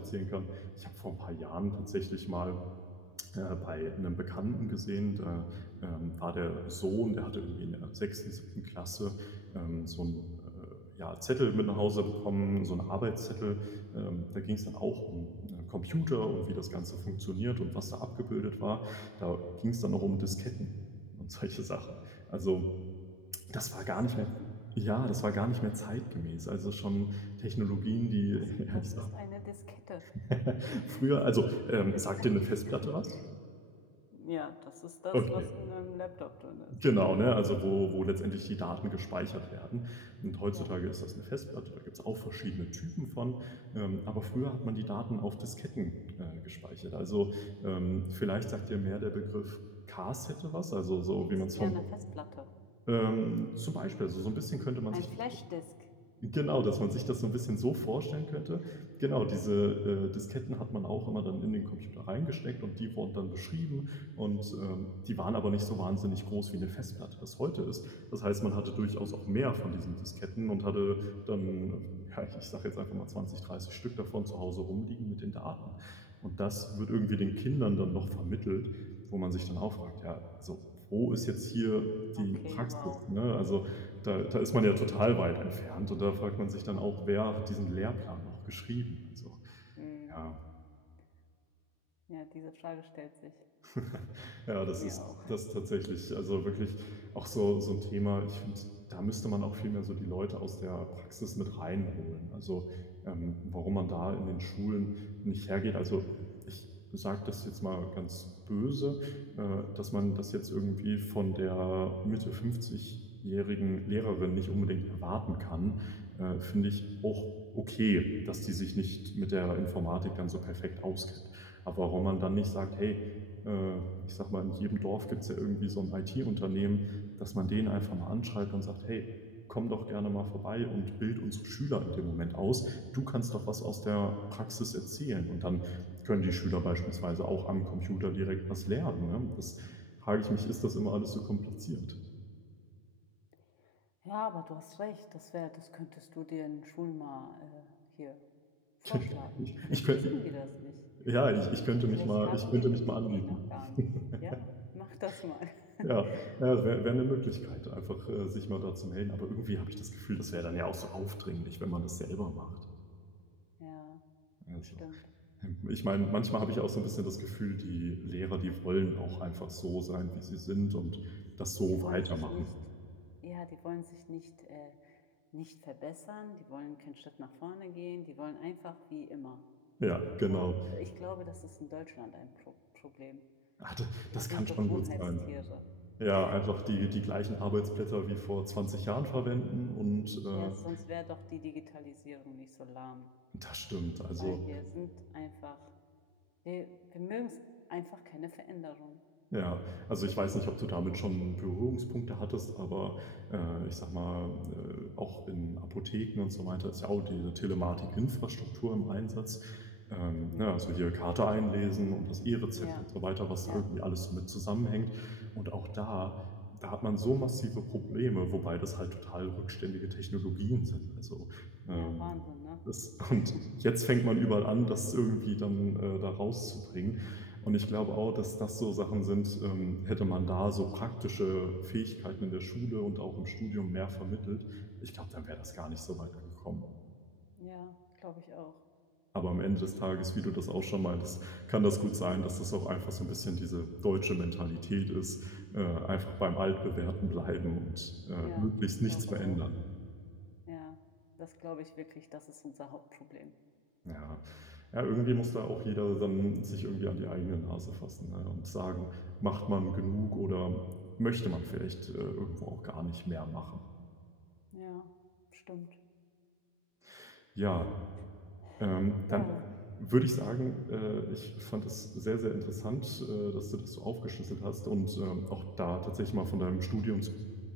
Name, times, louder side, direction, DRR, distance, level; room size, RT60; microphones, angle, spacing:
voice 1, 0.0-2.6 3.2-20.7 21.1-22.7 23.5-24.3 24.8-29.1 30.3-33.0 35.1-35.5 36.8-49.6 49.9-51.7 52.9-55.0 56.2-80.6 80.9-89.7 90.1-90.4 93.6-95.0 95.2-106.1 106.5-106.6 106.9-113.0 113.2-117.2 117.5-123.0 123.4-129.1 129.5-141.9 148.8-149.0 149.4-150.1 151.0-153.4 153.8-154.4 155.8-162.5 164.5-165.0 165.4-172.5 179.8-180.7 183.6-185.2 186.0-190.5 193.4-194.4 199.3-212.7 212.9-216.1 216.6-222.0 222.7-223.3 223.6-236.1 236.4-236.6 239.1-249.6 253.8-260.7 261.0-263.6 266.8-267.7 268.6-269.3 269.8-277.1, right 1 dB, 5° right, 6 dB, 1.3 m, -34 dB
voice 2, 23.8-24.3 28.7-30.1 30.9-31.0 32.2-32.3 32.8-32.9 34.1-36.8 40.5-40.7 51.2-51.3 51.6-51.9 52.1-52.5 54.9-55.9 82.2-83.0 86.7-87.0 89.8-90.2 92.1-93.4 94.8-95.4 138.2-138.4 140.1-140.2 143.6-148.2 148.8-149.4 149.7-149.8 150.1-150.8 151.9-153.8 154.2-154.5 154.7-156.2 163.6-164.0 164.6-165.1 171.8-172.5 173.2-175.0 175.3-179.4 180.3-183.2 184.1-185.6 186.1-186.3 190.3-193.1 194.2-195.7 196.4-199.0 210.3-210.6 212.5-212.9 213.4-213.7 221.7-222.7 223.1-223.4 237.4-238.6 248.1-248.5 248.9-249.4 250.5-250.8 251.2-253.4 264.5-265.0 265.3-265.8 268.4-269.4, left 9 dB, 80° left, 13 dB, 1.1 m, -44 dB
25.5 x 13.5 x 8.7 m, 2.5 s
omnidirectional pair, 1.3 m